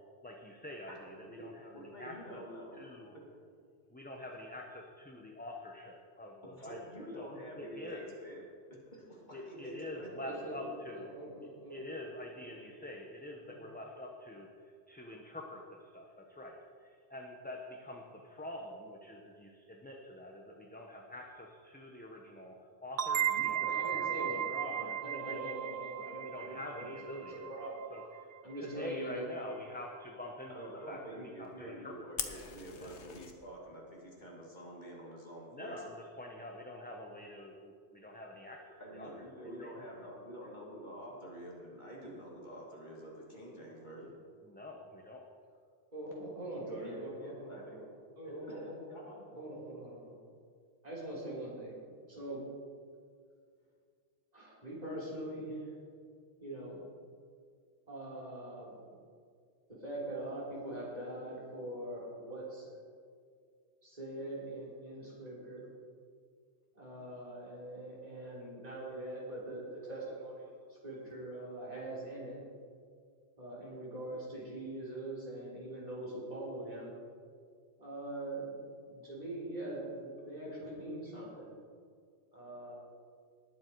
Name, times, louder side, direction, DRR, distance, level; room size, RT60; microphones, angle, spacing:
voice 1, 0.2-2.4 2.7-3.1 3.9-7.3 7.6-8.1 9.3-11.1 11.4-22.6 22.8-25.5 26.2-28.0 28.6-32.1 32.3-32.4 32.8-32.9 35.5-39.2 39.6-39.8 40.4-40.5 44.4-45.2, left 1 dB, 10° left, 0 dB, 0.8 m, -46 dB
voice 2, 1.7-2.8 6.5-8.4 8.7-11.0 23.2-24.6 30.5-35.8 38.8-44.2 46.8-47.8 48.3-49.2 81.1-81.2, equal, 40° left, -3 dB, 2.6 m, -48 dB
voice 3, 10.2-10.6 10.9-11.8 12.5-12.6 13.4-13.5 23.7-27.8 28.4-29.3 45.9-47.8 48.2-48.8 49.3-50.2 50.8-51.8 52.1-52.4 54.3-55.8 56.4-56.9 57.9-59.0 59.7-62.8 63.8-65.7 66.7-72.4 73.4-76.9 77.8-81.5 82.3-82.7, right 1 dB, 35° right, -5 dB, 3.7 m, -43 dB
sound 1, 23.0-28.4, right 10 dB, 80° right, 0.3 m, -36 dB
Fire, 32.2-33.3, left 6 dB, 70° left, 1.2 m, -41 dB
19.5 x 7.4 x 4.6 m, 2.2 s
omnidirectional pair, 1.2 m